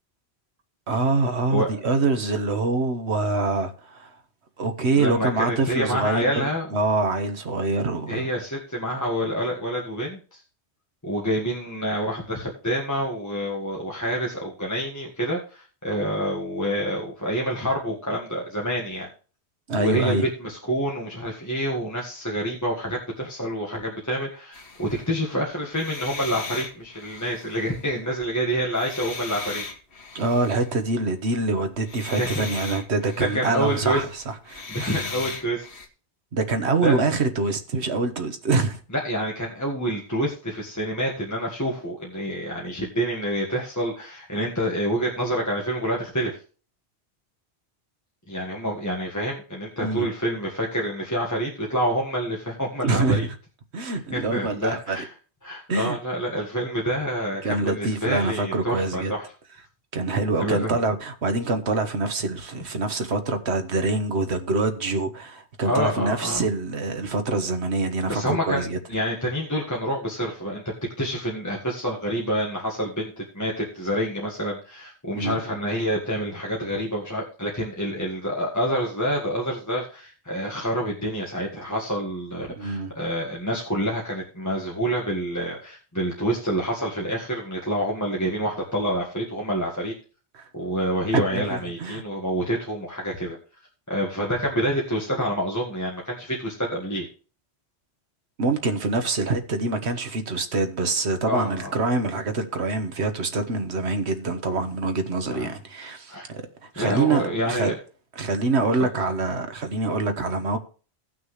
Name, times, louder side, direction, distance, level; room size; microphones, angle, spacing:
voice 1, 0.9-4.1 4.6-6.3 6.7-8.3 19.7-20.2 30.1-34.2 34.5-35.0 36.3-38.8 49.8-50.1 52.8-53.2 53.7-55.0 55.7-56.0 57.4-59.1 59.9-68.8 75.1-75.4 82.6-82.9 90.3-90.5 91.3-92.0 98.4-106.4 106.7-107.7 108.2-110.6, right 3 dB, 75° right, 1.5 m, -25 dB
voice 2, 4.9-6.7 8.1-10.4 11.0-19.1 19.8-29.6 32.2-32.5 33.2-34.0 34.7-35.7 36.8-37.0 38.9-46.4 48.3-53.3 54.1-55.1 55.4-59.3 60.4-60.8 65.6-66.4 68.1-70.6 71.0-89.9 90.5-93.4 93.9-97.1 101.3-101.7 105.3-105.5 106.1-106.3 106.8-107.8 108.8-108.9, equal, 15° left, 1.7 m, -27 dB
sound 1, 24.5-25.1 25.7-28.2 28.6-30.7 31.8-35.9, left 4 dB, 75° left, 2.0 m, -38 dB
17.5 x 6.0 x 3.2 m
omnidirectional pair, 1.1 m